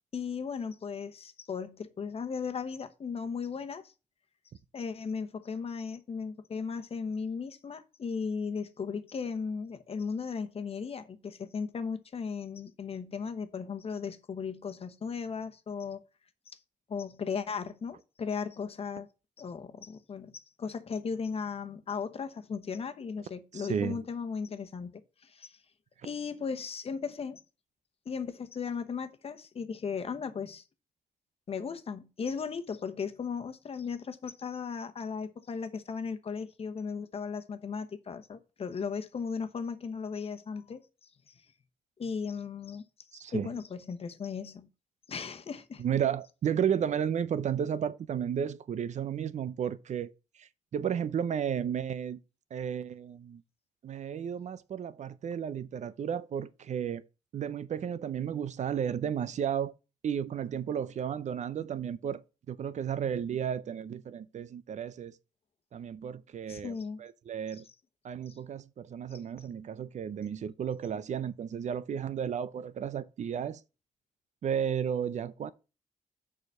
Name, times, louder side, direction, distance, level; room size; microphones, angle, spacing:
voice 1, 0.1-3.9 4.7-16.0 16.9-19.1 19.4-25.6 26.0-27.4 28.1-30.6 31.5-40.8 42.0-42.8 43.3-44.7 45.1-45.8 66.5-67.0 68.3-68.4, left 5 dB, 45° left, 1.0 m, -36 dB
voice 2, 23.5-24.0 43.1-43.6 45.8-52.2 52.5-53.4 53.8-57.0 57.3-59.7 60.0-62.2 62.5-65.2 65.7-67.7 68.0-73.6 74.4-75.5, right 8 dB, 60° right, 0.6 m, -33 dB
6.8 x 5.0 x 5.9 m
wide cardioid pair, 115°, 14 cm